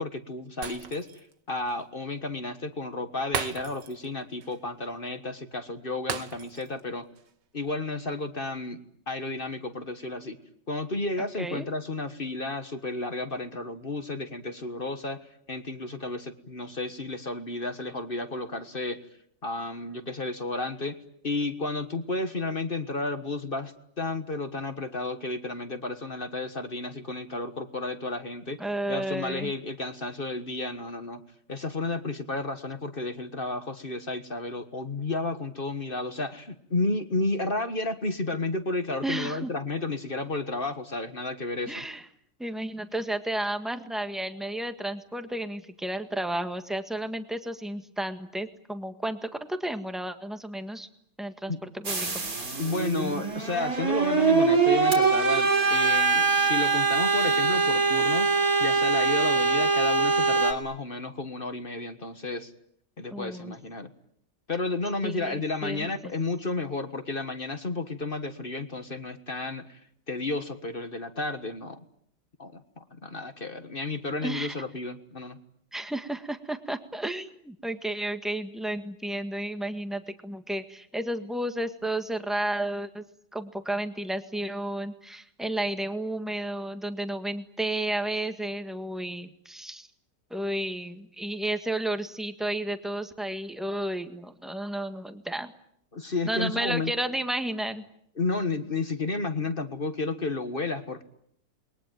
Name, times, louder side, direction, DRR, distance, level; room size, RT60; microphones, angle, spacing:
voice 1, 0.0-7.1 7.5-8.8 9.1-10.4 10.7-19.0 19.4-21.0 21.2-28.6 28.9-31.2 31.5-41.8 51.5-51.6 52.6-58.3 58.6-62.5 63.0-63.9 64.5-69.8 70.1-71.8 72.4-75.4 95.9-96.9 98.2-101.0, left 2 dB, 30° left, 9 dB, 1.5 m, -32 dB
Shatter, 0.6-1.3 1.7-1.8 3.3-4.1 4.4-4.6 6.1-6.8 7.2-7.3, right 7 dB, 75° right, 2.1 m, -35 dB
voice 2, 28.6-29.5 39.0-39.5 41.7-42.0 42.4-50.9 51.2-52.2 63.1-63.5 65.0-65.9 74.2-74.5 75.7-83.0 83.3-89.9 90.3-95.5 96.2-97.8, right 1 dB, ahead, 8 dB, 1.5 m, -32 dB
sound 1, 51.8-60.5, right 4 dB, 50° right, 3.7 m, -23 dB
29.0 x 22.0 x 9.3 m, 0.70 s
omnidirectional pair, 1.9 m